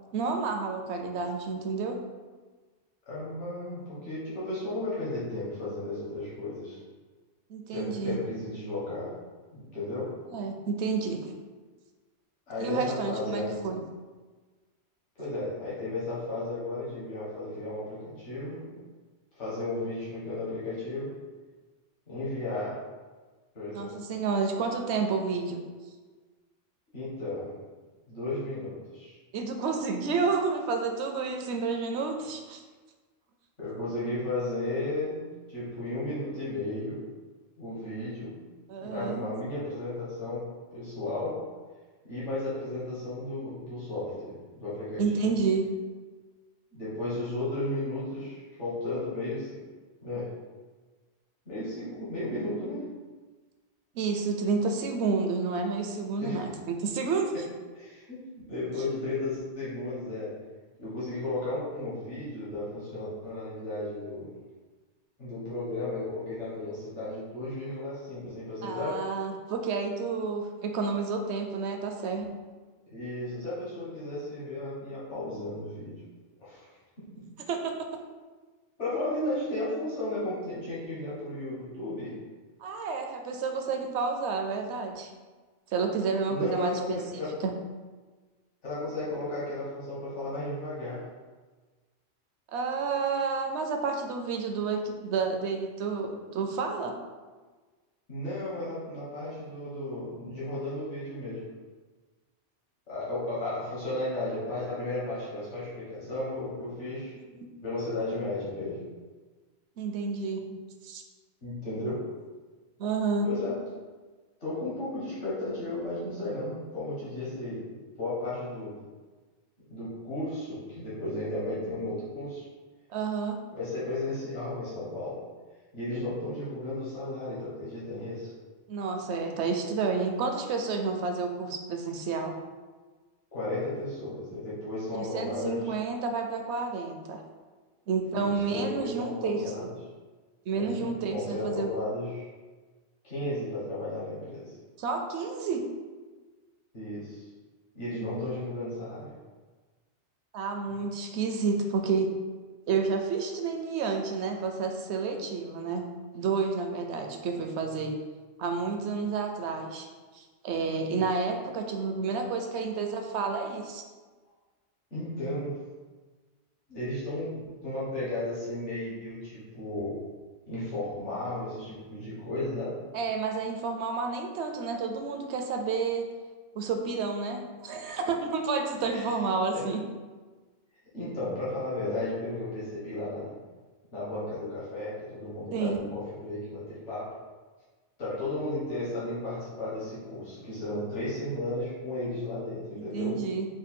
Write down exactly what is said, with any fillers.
Não amarra a localidade, entendeu? Ah, porque, tipo, a pessoa não vai perder tempo fazendo as outras coisas. Que é, que é Entendi. preciso deslocar, entendeu? É, entendi. Aí E o nessa restante, como fase, é que foi? pois é, aí teve essa fase agora de já fa- criar um aplicativo, fazer um vídeo explicando o aplicativo, enviar, pois Nossa é. Senhora, de quanto tempo o vídeo? Então, dois minutos. E tu conseguiu fazer tudo isso em dois minutos? Eu consegui fazer, tipo, em um minuto e meio o vídeo, a- uma Aham. mini apresentação pessoal e mais a apresentação do, do software, do aplicativo. Entendi. Depois os outros minutos, faltando meio, se- é, meio segundo, meio minuto, né? Isso, trinta segundos, não é meio segundo, não, é trinta segundos. Depois de trinta segundos, é, eu consegui colocar um, um vídeo da funcionalidade do, do programa. Eu coloquei na velocidade dois vírgula cinco, assim, pra você, sabe? Ah, porque aí tu economizou tempo, né? Tá certo. Isso, se a pessoa quisesse ver, ela ia pausando o vídeo. Pra falar a verdade, tem a função, né? Como tem- tinha que enviar pro YouTube. Ah, é, a pessoa consegue pausar, é verdade. Se ela quiser ver uma Não, coisa ela mais consegue, ela, específica. ela consegue colocar aquela função para falar mais devagar. Ah, mas a parte do vídeo do, equi- da- dele, tu, tu fala? Não, ela na parte do, do- de rodando o vídeo mesmo. A, a- a funcionalidade, a, par- a primeira parte que era só a explicação, eu, eu fiz velocidade média mesmo. Entendi. Entendeu? Pois Aham. é. Tô com um pouco de expectativa, mas não sei não. Como eu te disse, boa parte do, do curso, que depois ainda vai ter um outro curso, Aham. vai ser presencial em São Paulo. E eles não estão divulgando o salário, tu acredita nisso? Nossa, é, tá estranho. E quantas pessoas vão fazer o curso presencial? Quarenta pessoas. Aí depois são De cento e aprovadas. cinquenta vai para quarenta. Então, Isso, aí menos depois de são um terço. aprovadas. Menos de um É, vão terço vai ser fazer o... aprovados quinze para trabalhar na empresa. Só quinze. Isso. E eles não estão divulgando salário. Tá muito esquisito, porque eu já fiz trainee antes, né? Processo seletivo, né? Dois, na verdade, que eu fui fazer há muitos anos atrás. É, e na época, tipo, a primeira coisa que a empresa fala é isso. Então, eles estão numa pegada assim meio tipo informal, esse tipo de coisa, sabe? É, mas é informal, mas nem tanto, né? Todo mundo quer saber o seu pirão, né? Não pode ser tão informal assim. Então, para falar a verdade, pelo que eu percebi lá na, na banca do café, que todo mundo vai no Sim. coffee break bater papo, tá todo mundo interessado em participar desse curso, que serão três semanas com eles lá dentro, entendeu? Entendi.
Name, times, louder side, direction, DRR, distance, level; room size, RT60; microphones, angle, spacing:
voice 1, 0.1-2.0 7.5-8.2 10.3-11.3 12.6-13.8 23.7-25.6 29.3-32.6 38.7-39.2 45.0-45.7 53.9-57.3 68.6-72.3 77.5-77.9 82.6-85.1 85.7-87.0 87.4-87.5 92.5-97.0 107.3-107.5 109.8-111.0 112.8-113.3 122.9-123.4 128.7-132.4 134.9-137.2 137.9-139.7 140.5-141.7 144.8-145.7 150.3-152.1 152.7-155.9 156.1-157.9 158.4-159.9 160.1-163.8 172.9-176.1 176.5-179.8 185.5-185.8 192.7-193.5, right 4 dB, 70° right, 4 dB, 0.8 m, -30 dB
voice 2, 3.1-6.8 7.7-9.1 9.5-10.2 12.5-13.6 15.2-18.7 19.4-21.2 22.1-22.8 23.6-23.9 26.9-27.5 28.1-29.2 33.6-37.0 37.6-38.4 38.8-41.4 42.0-45.0 46.7-49.6 50.0-50.3 51.5-52.9 56.2-56.5 57.3-57.4 57.7-60.3 60.8-64.3 65.2-69.0 72.9-76.0 76.4-76.7 77.0-77.3 78.8-82.2 86.3-87.3 88.6-91.1 98.1-101.5 102.9-107.2 107.6-108.9 111.4-112.1 113.2-113.6 114.4-118.8 119.7-122.5 123.5-125.2 125.7-128.3 133.3-135.8 138.0-139.7 140.5-142.3 143.0-144.6 146.7-147.3 147.8-149.1 150.7-150.8 164.9-165.6 166.7-170.0 170.5-172.8 177.8-177.9 178.9-179.1 179.5-179.7 180.9-183.3 183.9-187.1 188.0-193.2, left 2 dB, 70° left, -9 dB, 1.7 m, -34 dB
4.8 x 2.2 x 4.3 m, 1.3 s
omnidirectional pair, 1.2 m